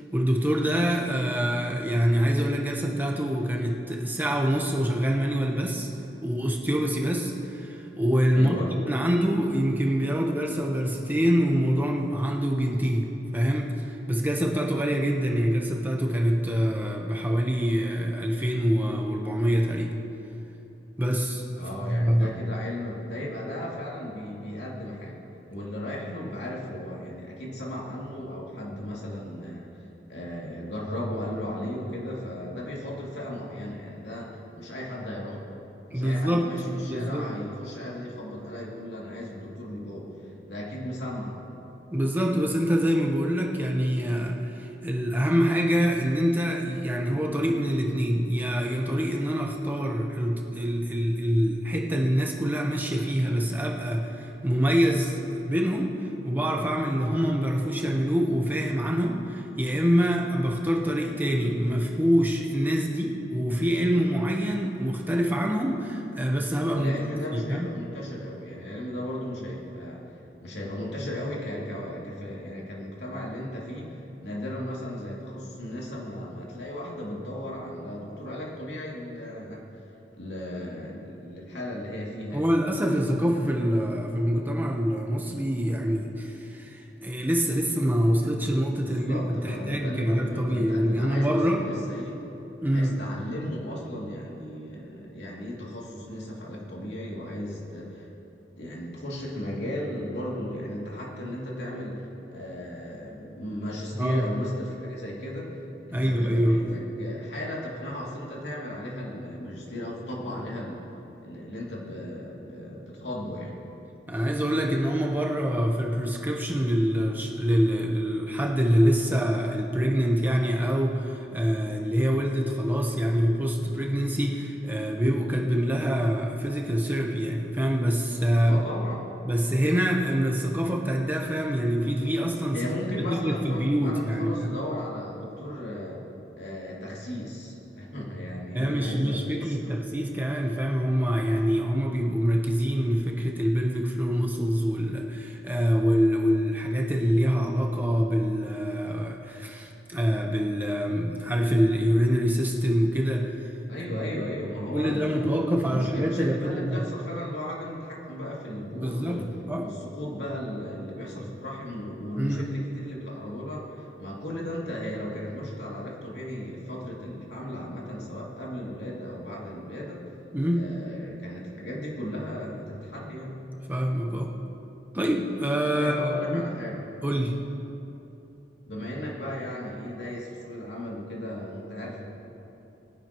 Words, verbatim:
والدكتور ده آه، يعني عايز اقول لك الجلسه بتاعته كانت ساعه ونص، هو شغال مانيوال بس واوستيوباثي بس. والمرضى حلو قوي. من عنده يمكن بياخدوا جلسه وجلستين والموضوع عنده بينتهي، فاهم؟ بس الجلسه بتاعته غاليه جدا، يعني الجلسه بتاعته كانت آه، بحوالي آه، ألفين وأربعمية تقريبا بس. اه يعني ده كده علم، ده يبقى ده فعلا بي بيقدم حاجة، واللي رايح له بعرف هو يعني اكيد سمع عنه، او حد مثلا آه، جربه قال له عليه وكده، فده بيخاطب فئة معينة، يعني ده مش اي حد هيروح له. مش اي حد بالظبط ماشي في الشارع بالظبط هيخش عيادة دي يخبط عليها يقول انا عايز الدكتور اللي جوه. ده اكيد مسمع. بالظبط. بس انت زي ما بقول لك يعني آه، الاهم حاجه ان انت يعني هو طريق من الاتنين، يا يا طريق ان انا اختار ال- ال- ال- الحته اللي الناس كلها ماشيه فيها بس ابقى مميز بينهم وبعرف اعمل اللي هم ما بيعرفوش يعملوه وفاهم عنهم، يا اما بختار طريق تاني ما فيهوش الناس دي وفي علم معين مختلف عنهم آه، بس هبقى والعلم مميز ده فيه، مش هيبقى فاهم؟ منتشر قوي، يعني العلم ده برضو مش هيبقى مش هيبقى منتشر قوي ك ك كف يعني كالمجتمع اللي انت فيه. نادرا مثلا زي تخصص النساء ما, ما تلاقي واحدة بتدور على دكتور علاج طبيعي ل... ل... للحالة اللي هي فيها هو دي. للأسف الثقافة في ال- في المجتمع المصري يعني إيه، لسه لسه ما وصلتش لنقطة إن أنت بالظبط، ما هو ده بتحتاج ما علاج فانت طبيعي، انت يعني أنا عايز دكتور بره. نسائي، عايز مم. تعلمهم اصلا يعني يعني ايه تخصص نساء في علاج طبيعي، وعايز يعني تخش في مجال برضو، يعني انت حتى ان انت تعمل آه، ماجستير او اه ماستر في حاجة زي كده، انت ايوه بتبقى ايوه محتاج حالة تقنعها اصلا انت تعمل عليها الماجستير او تطبق عليها ال- اللي انت ب- ب- بتخاطبه يعني. انا عايز اقول لك ان هم بره في البريسكريبشن للحد اللي لسه البريجننت يعني او آه، اللي هي ولدت خلاص يعني بوست بريجننسي، بيبقوا كاتبين لها فيزيكال ثيرابي يعني، فاهم؟ بس اه آه، طبعا. بس هنا ان الثقافه بتاعت ده، فاهم؟ يعني في في اصلا هي ستات ممكن بتولد مثلا في لو البيوت معاك يعني، فلوس فاهم؟ تدور على دكتور آه، آه، تخسيس هي يعني مش مش عايزة فكرة تخس. تخسيس كمان، فاهم؟ هما يعني هما بيبقوا مركزين في فكرة البلفيك فلور ماسلز وال آه وال والحاجات اللي ليها علاقة بال آه آه، بال آم، عارف اليورينري سيستم وكده. ايوه ايوه ايوه، ما هو كل ده ال- متوقف على المشكله الحاجات اللي المشكله بقى اللي بتبقى بتحصل فعلا اللي هو عدم التحكم بقى في البول بالظبط وال- اه. والسقوط بقى ال- اللي بيحصل في الرحم، والمشاكل مم. الكتير اللي بيتعرضوا لها. مع كل ده انت هي لو كانت مشت على علاج طبيعي فتره الحمل عامه، سواء قبل الولاده او بعد الولاده، مم. آه كانت الحاجات دي كلها هتتحل يعني. فاهمك اه. طيب طيب آه هقول لك على حاجه، قول لي. بما انك بقى يعني ايه دايس في سوق العمل وكده وانت عارف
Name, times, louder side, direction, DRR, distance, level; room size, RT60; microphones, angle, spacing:
voice 1, 0.1-5.9 6.2-20.0 21.0-21.4 21.8-22.3 35.9-36.5 36.8-37.3 41.9-67.7 82.3-91.6 92.6-92.9 103.9-104.3 105.9-106.8 114.1-128.6 129.2-132.6 133.0-134.6 138.5-153.5 154.7-156.8 158.7-159.7 162.2-162.5 170.3-170.7 173.7-174.3 174.9-176.0 176.3-176.4 177.0-177.4, equal, 10° right, 0 dB, 1.0 m, -25 dB
voice 2, 8.3-8.8 21.6-25.2 25.5-29.7 30.1-35.4 35.9-41.4 66.7-70.0 70.4-79.6 80.1-82.5 88.8-92.1 92.7-98.1 98.6-105.5 105.9-110.8 111.2-113.5 128.4-129.1 132.5-136.0 136.4-139.7 153.7-155.3 155.7-159.2 159.6-170.1 170.5-173.4 175.7-176.8 178.7-182.0, left 1 dB, 85° left, -4 dB, 2.7 m, -36 dB
21.0 x 10.0 x 3.1 m, 3.0 s
head